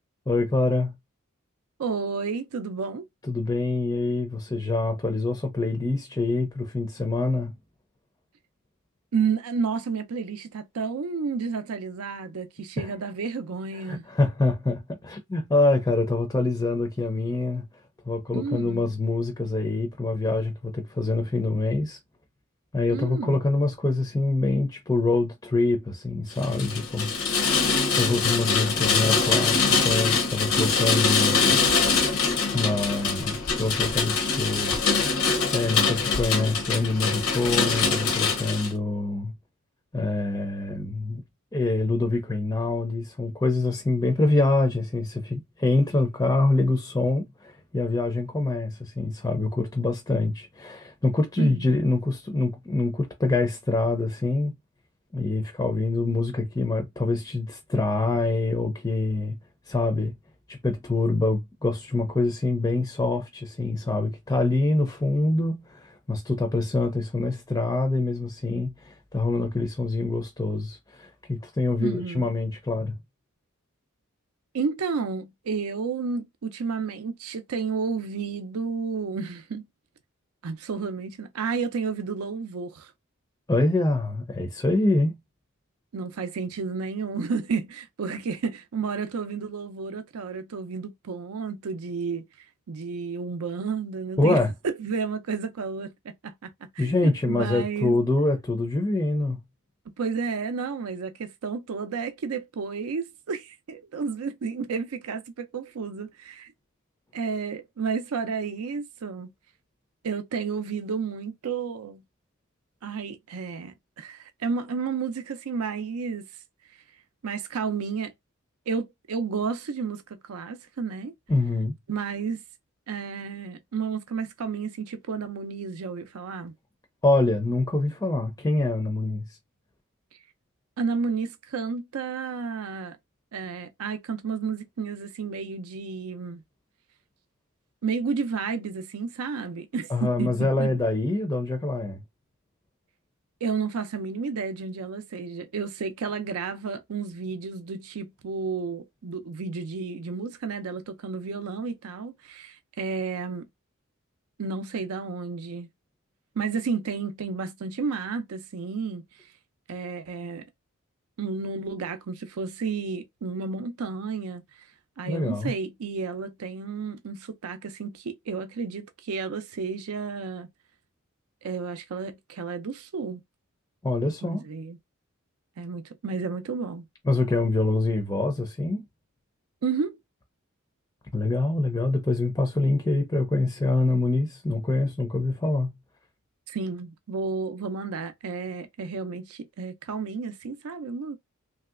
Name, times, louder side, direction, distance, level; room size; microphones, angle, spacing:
voice 1, 0.3-0.9 3.3-7.5 12.8-12.9 13.9-17.6 18.1-22.0 22.7-27.7 27.9-31.6 32.5-34.8 35.5-39.3 39.9-41.2 41.5-54.5 55.1-59.3 59.7-60.1 60.5-73.0 83.5-85.2 94.2-94.5 96.8-99.4 121.3-121.7 127.0-129.2 139.9-142.0 165.0-165.5 173.8-174.4 177.1-178.8 181.1-185.7, left 2 dB, 15° left, 0.4 m, -25 dB
voice 2, 1.8-3.0 9.1-14.0 18.3-18.8 22.9-23.4 31.5-32.1 51.4-51.8 71.8-72.3 74.5-79.7 80.4-82.9 85.9-98.0 100.0-106.5 107.1-109.3 110.0-112.0 112.8-116.3 117.2-118.1 118.7-121.1 121.9-122.4 122.9-126.5 130.8-133.0 133.3-136.4 137.8-140.7 143.4-153.5 154.4-155.7 156.4-159.0 159.7-160.5 161.2-164.4 165.0-170.5 171.4-173.2 174.2-174.8 175.6-176.9 179.6-180.0 186.5-191.2, right 5 dB, 85° right, 0.5 m, -31 dB
Rain, 26.4-38.7, left 4 dB, 85° left, 0.7 m, -24 dB
3.1 x 2.7 x 2.4 m
head